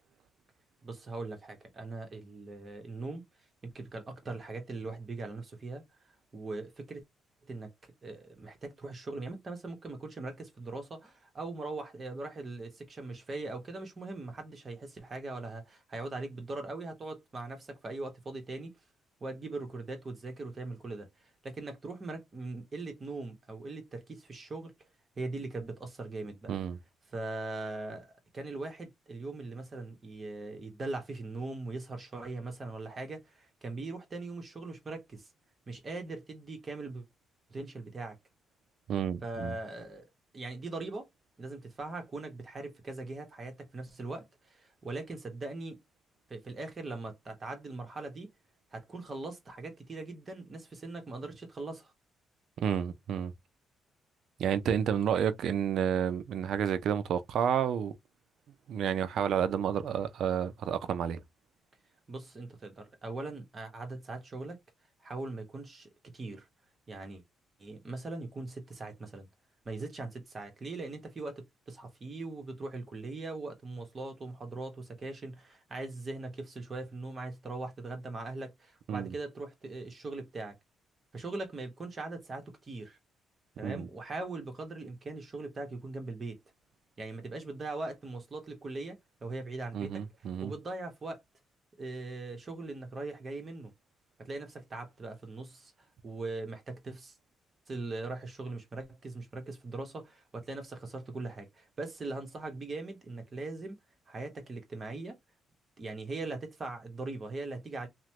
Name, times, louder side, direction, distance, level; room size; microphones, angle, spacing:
voice 1, 0.8-3.2 3.6-5.9 6.3-7.0 7.4-7.7 8.0-18.7 19.2-21.1 21.4-24.7 25.2-26.6 27.1-35.3 35.7-37.0 37.5-38.2 39.2-40.1 40.3-41.1 41.4-45.8 46.3-48.3 48.7-51.9 62.1-64.6 65.0-66.5 66.9-67.2 67.6-69.3 69.6-80.6 81.1-83.0 83.6-86.4 87.0-90.0 90.4-91.2 91.8-93.7 94.2-95.7 96.0-97.1 97.7-103.8 104.1-105.2 105.8-107.9, right 2 dB, 35° right, 1.1 m, -40 dB
voice 2, 38.9-39.6 52.6-53.3 54.4-57.9 58.7-61.2 78.9-79.2 83.6-83.9 89.7-90.5, right 8 dB, 70° right, 0.4 m, -30 dB
2.9 x 2.2 x 2.8 m
cardioid pair, 90°, 0 cm